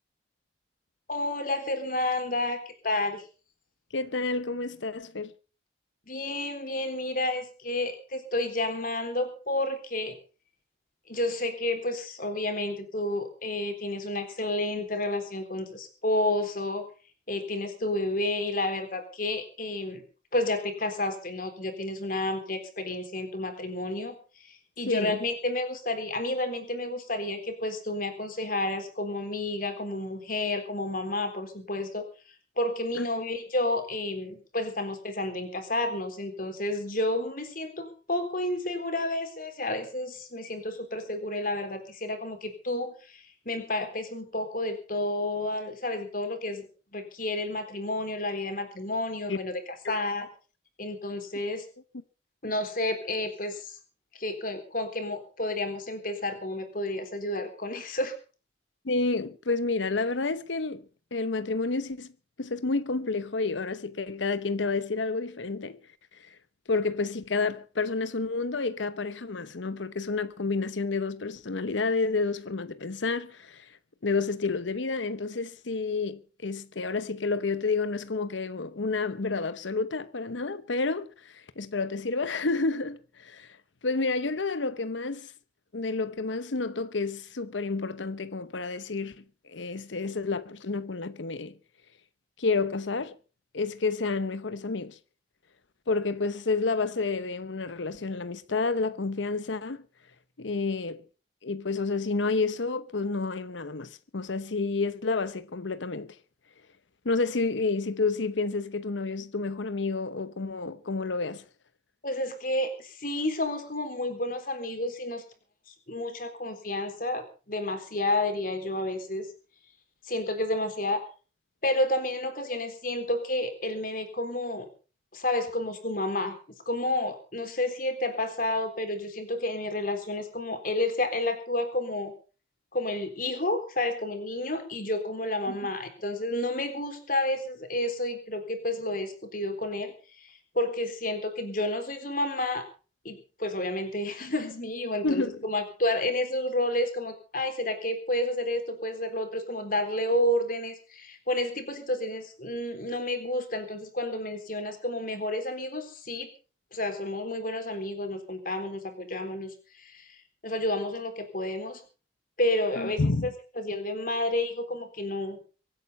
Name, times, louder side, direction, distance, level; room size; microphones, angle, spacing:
voice 1, 1.1-3.3 6.1-10.2 11.1-16.9 17.3-20.0 20.3-32.0 32.6-46.7 46.9-49.6 49.9-50.3 50.8-51.7 52.4-53.8 54.1-58.2 112.0-115.2 115.9-119.3 120.0-121.0 121.6-124.7 125.1-126.4 126.7-132.1 132.7-142.6 143.0-156.3 156.7-160.2 160.4-161.8 162.4-163.3 163.6-165.4, left 1 dB, 50° left, 3.7 m, -30 dB
voice 2, 3.9-5.3 24.9-25.2 32.9-33.0 49.3-49.4 49.8-50.0 58.8-60.8 61.1-62.1 62.4-65.8 66.1-66.4 66.7-83.6 83.8-85.3 85.7-91.5 92.4-93.2 93.5-95.0 95.9-99.8 100.4-101.0 101.4-106.2 107.0-111.4 145.0-145.4 162.8-163.3, left 3 dB, 90° left, 0.9 m, -30 dB
24.0 x 9.1 x 5.5 m
head